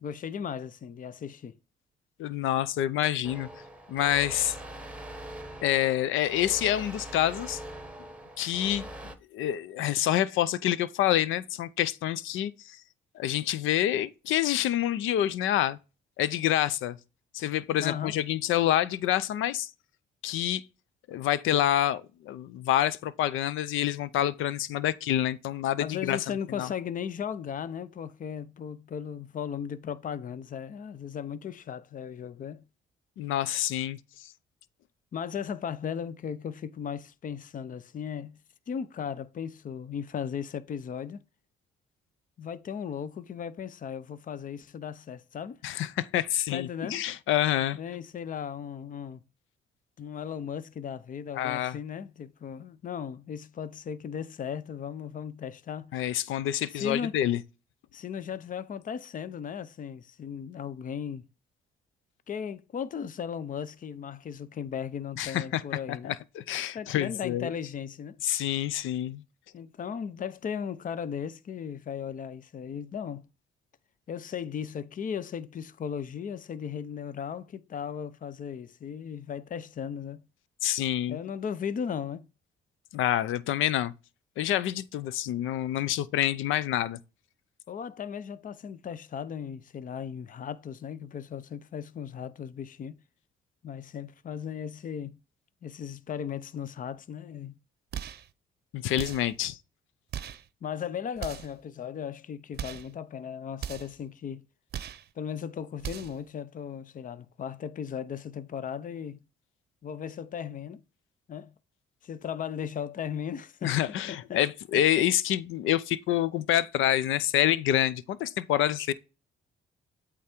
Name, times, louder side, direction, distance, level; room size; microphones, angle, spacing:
voice 1, 0.0-1.6 17.8-18.2 25.8-32.6 35.1-38.4 38.7-41.2 42.4-45.6 46.5-47.0 47.7-49.2 50.0-55.9 56.7-57.2 57.9-61.2 62.3-66.1 66.7-68.2 69.5-73.3 74.1-80.2 81.1-82.3 87.7-93.0 93.6-95.2 95.6-97.5 100.6-104.5 105.2-109.2 109.8-110.8 111.3-111.5 112.0-113.8 114.1-114.4 114.7-114.8, left 8 dB, 40° left, 0.6 m, -36 dB
voice 2, 2.2-3.5 3.9-4.6 5.6-7.6 8.4-8.9 9.3-12.8 13.1-15.8 16.2-17.0 17.3-19.7 20.2-20.6 21.1-26.2 26.6-26.7 33.2-34.3 45.6-47.8 51.3-51.8 55.9-57.4 65.2-65.6 66.0-67.5 68.2-69.2 80.6-81.2 82.9-83.9 84.4-87.0 98.7-99.6 113.6-118.9, left 12 dB, 85° left, 0.6 m, -27 dB
sound 1, 3.2-9.2, right 1 dB, 5° right, 1.2 m, -43 dB
sound 2, 97.9-98.3 99.0-99.4 100.1-100.5 101.2-101.6 102.5-102.9 103.6-104.0 104.7-105.1 105.8-106.2, right 9 dB, 55° right, 0.7 m, -38 dB
8.5 x 3.6 x 4.4 m
cardioid pair, 90°, 20 cm